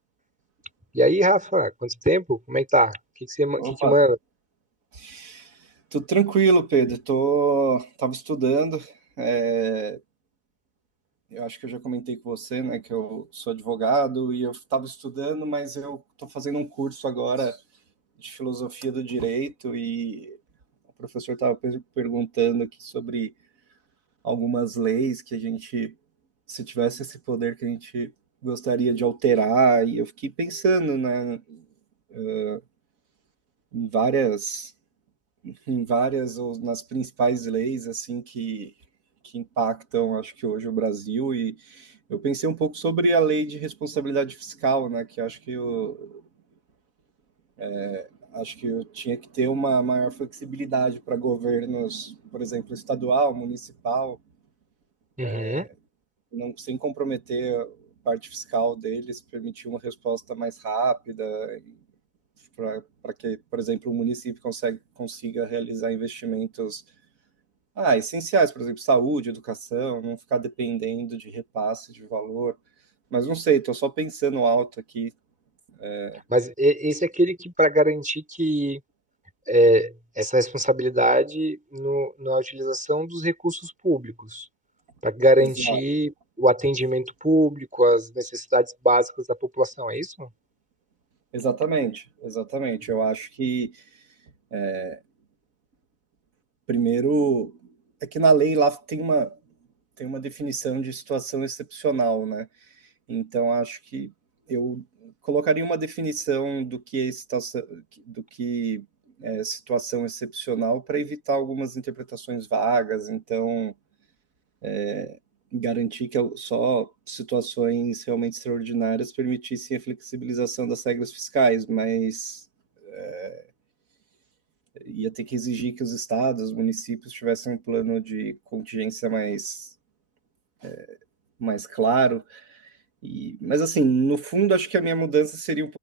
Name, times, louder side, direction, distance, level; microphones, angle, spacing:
voice 1, 0.9-3.0 3.3-4.2 55.2-55.7 76.3-78.8 79.5-84.5 85.0-90.3, right 1 dB, 5° right, 4.0 m, -22 dB
voice 2, 3.6-4.0 4.9-5.5 5.9-10.0 11.3-17.6 18.2-20.4 21.0-23.3 24.2-25.9 26.5-28.1 28.4-31.4 32.1-32.6 33.7-34.7 35.4-38.7 39.3-46.2 47.6-54.2 55.2-55.7 56.3-57.7 58.1-61.6 62.6-66.8 67.8-72.5 73.1-75.1 75.8-76.2 85.4-85.8 91.3-93.7 94.5-95.0 96.7-97.5 98.0-99.4 100.0-102.5 103.1-104.1 104.5-104.8 105.2-107.8 108.4-108.8 109.2-113.7 114.6-115.2 115.5-122.4 122.8-123.4 124.8-129.7 130.6-131.0 131.4-132.4 133.0-135.8, right 5 dB, 90° right, 2.0 m, -26 dB
omnidirectional pair, 1.4 m